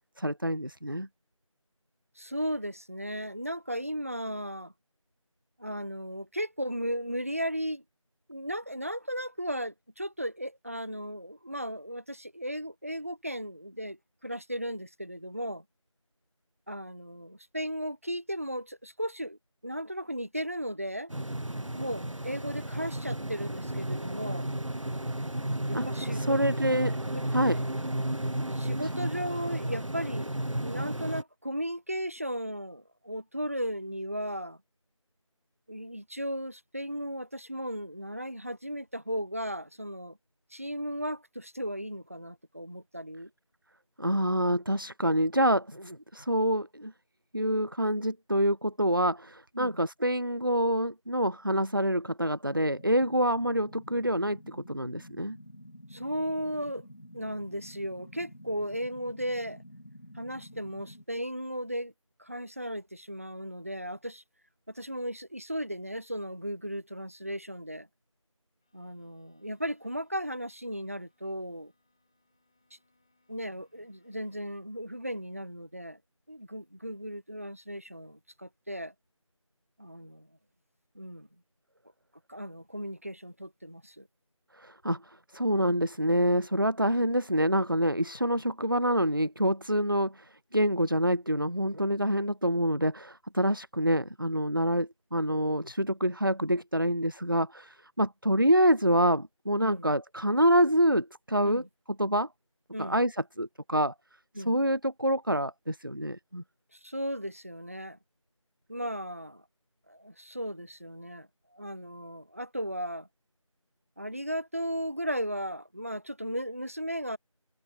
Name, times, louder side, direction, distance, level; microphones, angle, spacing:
voice 1, 0.2-1.1 25.7-25.9 26.1-27.0 27.3-27.6 44.0-46.9 47.3-55.4 84.6-85.0 85.3-101.6 102.0-102.3 102.8-103.9 104.5-106.4, equal, 40° right, 0.7 m, -27 dB
voice 2, 2.2-4.7 5.6-7.8 8.3-15.6 16.7-21.1 21.8-24.5 25.7-26.4 28.5-34.6 35.7-40.2 40.5-43.3 49.5-49.8 55.9-56.9 57.1-59.6 60.1-61.9 62.2-64.2 64.7-67.9 68.7-71.7 72.7-72.8 73.3-76.0 76.3-78.9 79.8-80.3 80.9-81.3 82.3-84.1 99.6-99.9 101.4-101.7 102.7-103.0 104.3-104.6 106.7-108.0 108.7-109.4 109.9-113.1 114.0-117.2, equal, 25° right, 2.1 m, -36 dB
sound 1, 21.1-31.2, right 1 dB, 70° right, 1.9 m, -33 dB
sound 2, 52.5-61.0, equal, 85° left, 5.7 m, -49 dB
Bowed string instrument, 68.6-74.8, left 2 dB, 10° left, 7.3 m, -74 dB
figure-of-eight pair, 175°, 17 cm